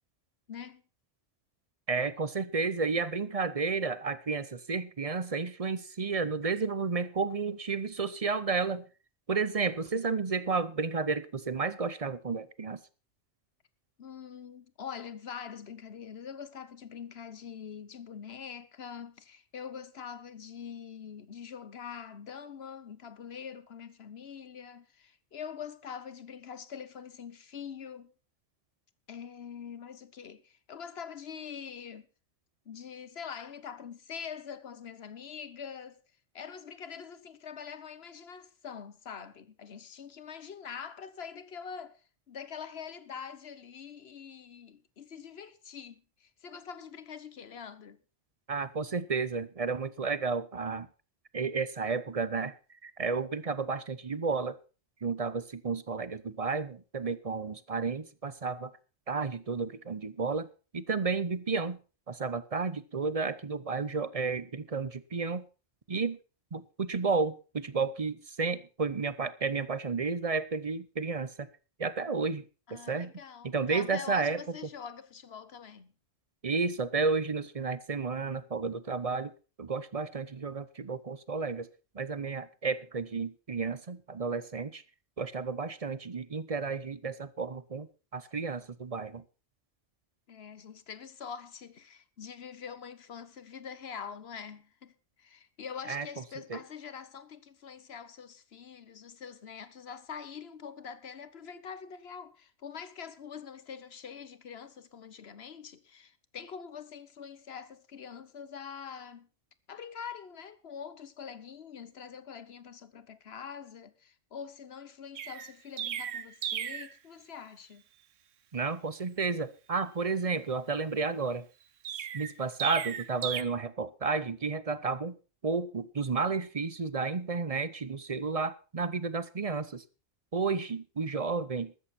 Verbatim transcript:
né? É, com certeza. E a brincadeira, a criança ser criança, influencia no desenvolvimento cognitivo e social dela. Por exemplo, você sabe me dizer qual a brincadeira que você mais gostava quando era criança? Hum, olha, várias brincadeiras. Eu gostava de brincar de, de boneca, eu gostava de, de jogar dama em tabuleiro com a minha família, eu gostava de brincar de telefone sem fio, é, mais o quê? Eu gostava de, de, sei lá, imitar a princesa com as minhas amigas. Eram umas brincadeiras assim que trabalhavam a imaginação, sabe? A gente tinha que imaginar para sair daquela, daquela realidade ali e, e se divertir. Você gostava de brincar de quê, Leandro? Ah, com certeza. Era muito legal a, e- essa época, né? É, eu brincava bastante de bola, juntava-se com os colegas do bairro, também com os parentes, e passava a tarde toda brincando de bola e também de peão. Passava a tarde toda aqui no bairro jo- é, brincando de peão e fu- futebol. Futebol que sempre foi minha, pa- é minha paixão desde a época de criança e até hoje, tá Ah, certo? legal. Então, Então desde até essa hoje você época. joga futebol também. Isso, até hoje, nos finais de semana, folga do trabalho, eu gosto bastante de jogar futebol com os colegas. Mas a minha época de criança, adolescente, gostava bastante de interagir dessa forma com as crianças do bairro. É, a gente teve sorte de viver uma infância vida real, não é? E eu acho É, que com as pe- certeza. essa geração tem que influenciar os seus filhos, os seus netos a saírem um pouco da tela e aproveitar a vida real. Por mais que as ruas não estejam cheias de crianças como antigamente, tem como você influenciar essas crianças a, a brincarem, né, com outros coleguinhas, trazer o coleguinha para sua própria casa, ou se não, influenciar o seu filho a brincar com você. O que que você acha? Não, com certeza. Ah, por exemplo, eu até lembrei agora. Mês passado, eu estava lendo uma reportagem que retratava um pouco dos malefícios da internet e do celular na vida das crianças. Hoje, o jovem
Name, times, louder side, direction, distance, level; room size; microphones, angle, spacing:
voice 1, 0.5-0.8 14.0-28.1 29.1-32.1 32.6-36.0 36.3-42.0 42.3-48.0 72.7-75.9 90.3-94.9 95.2-109.3 109.7-117.8, left 7 dB, 60° left, 1.3 m, -44 dB
voice 2, 1.9-8.9 9.3-12.8 48.5-50.9 51.3-52.5 52.8-54.6 55.0-58.7 59.1-60.5 60.7-61.8 62.1-65.4 65.9-66.2 66.5-71.5 71.8-72.4 72.7-73.1 73.4-74.4 76.4-79.3 79.6-81.7 81.9-84.8 85.2-87.9 88.1-89.2 95.9-96.1 96.5-96.6 118.5-121.5 122.1-125.2 125.4-129.8 130.3-131.7, right 4 dB, 35° right, 0.7 m, -32 dB
Chirp tweet, 115.1-116.9 121.8-123.4, right 9 dB, 80° right, 1.2 m, -35 dB
14.0 x 13.5 x 4.3 m
omnidirectional pair, 1.3 m